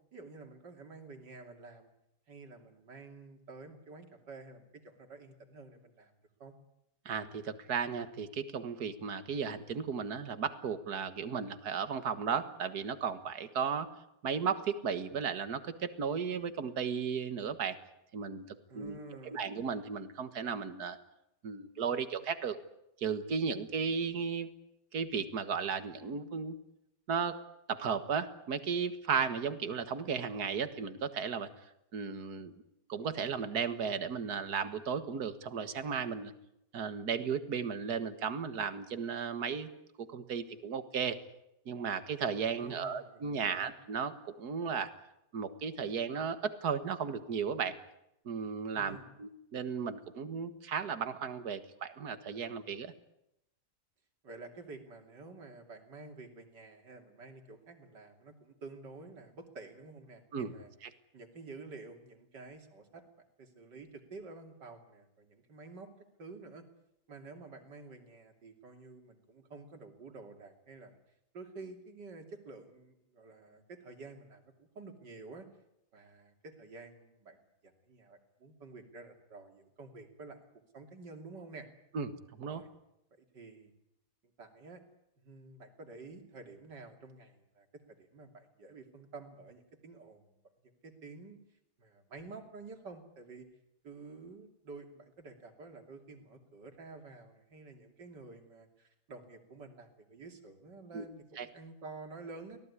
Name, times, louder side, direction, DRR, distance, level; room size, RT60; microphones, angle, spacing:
voice 1, 0.1-1.9 2.3-6.1 6.4-6.5 18.7-19.5 42.5-43.7 48.7-49.1 54.2-60.7 61.1-63.0 63.4-65.9 66.2-66.7 67.1-71.0 71.3-75.5 75.9-80.4 80.7-81.7 82.5-82.7 83.2-83.7 84.4-84.8 85.2-90.3 90.8-91.4 91.8-93.5 93.8-102.6, right 3 dB, 90° right, 5 dB, 3.5 m, -50 dB
voice 2, 7.1-13.9 14.2-17.8 18.1-19.0 19.2-21.0 21.4-22.6 23.0-24.5 24.9-26.5 27.1-27.4 27.7-31.5 31.9-32.5 32.9-36.3 36.7-39.7 40.0-41.2 41.7-44.9 45.3-47.8 48.3-52.9 60.3-60.5 60.8-60.9 81.9-82.1 82.4-82.6 100.9-101.1 101.4-101.5, right 6 dB, 65° right, 11 dB, 2.0 m, -35 dB
25.0 x 17.5 x 9.8 m, 0.83 s
omnidirectional pair, 1.8 m